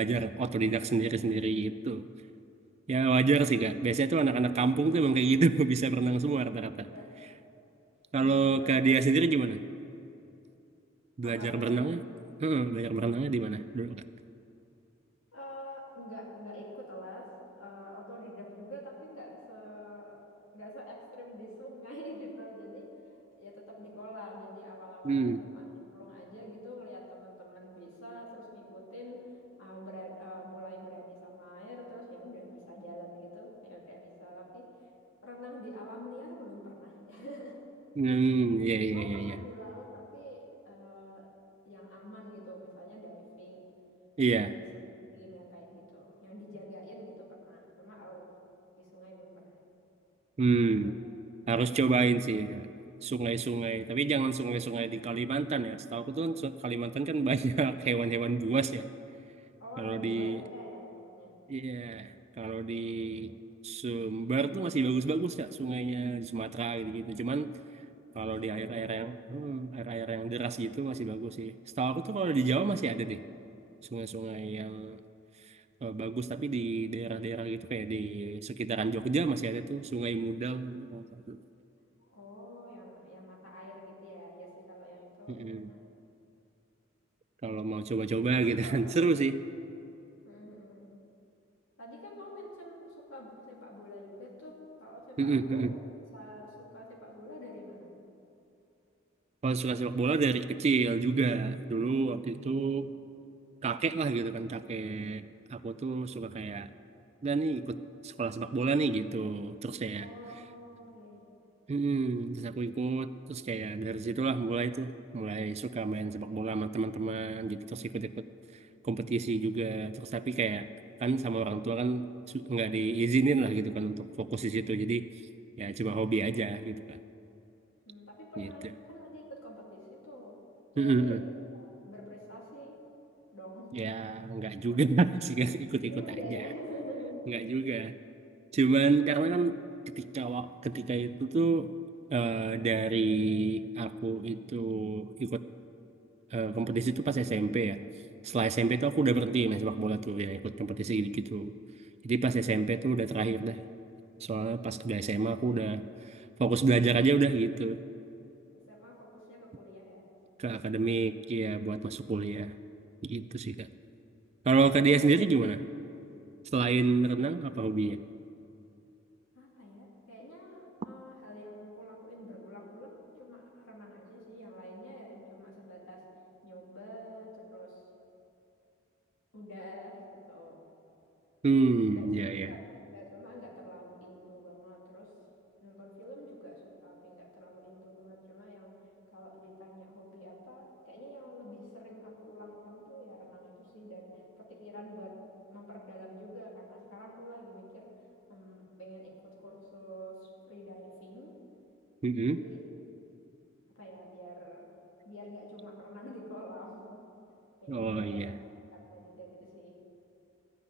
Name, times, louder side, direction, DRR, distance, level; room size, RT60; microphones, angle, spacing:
voice 1, 0.0-2.1 2.9-6.9 8.1-9.6 11.2-12.0 12.4-14.0 25.0-25.4 38.0-39.4 44.2-44.5 50.4-50.9 51.5-52.7 53.0-58.8 59.8-60.4 61.5-63.3 63.6-67.5 68.2-73.2 73.9-75.0 75.8-81.4 85.3-85.7 87.4-89.4 95.2-95.7 99.4-102.9 103.6-105.2 105.5-106.7 107.2-107.8 108.0-110.1 111.7-118.1 118.8-120.7 121.0-122.1 122.3-125.0 125.6-127.0 128.4-128.5 130.8-131.2 133.7-135.9 137.3-137.9 138.5-139.5 140.0-141.7 142.1-145.4 146.3-147.9 148.2-151.5 152.0-153.6 154.2-155.9 156.4-157.8 160.4-162.5 163.0-163.7 164.5-165.6 166.5-168.0 181.4-182.5 202.0-202.4 207.7-208.4, right 4 dB, 35° right, 13 dB, 0.3 m, -29 dB
voice 2, 8.2-8.8 11.2-11.9 15.3-20.2 20.5-22.9 23.4-29.3 29.6-34.9 35.2-37.6 38.9-41.3 41.6-43.7 44.5-44.7 45.1-48.3 48.7-49.5 50.8-51.0 53.8-53.9 59.6-61.3 62.9-63.3 68.3-69.0 82.0-85.8 88.4-88.8 90.2-91.0 91.8-95.7 96.1-97.9 102.6-102.9 109.9-111.3 127.9-130.4 130.7-131.2 131.5-132.8 133.3-133.8 135.9-137.3 158.5-160.0 164.9-165.1 169.3-176.0 176.4-177.8 179.3-180.6 181.9-182.1 182.5-185.1 185.6-188.8 189.1-195.2 195.5-197.9 198.3-201.4 202.2-202.6 203.7-204.7 205.0-206.9 207.6-208.4 208.7-209.8, equal, 80° left, -2 dB, 2.6 m, -47 dB
13.5 x 5.7 x 9.6 m, 2.8 s
head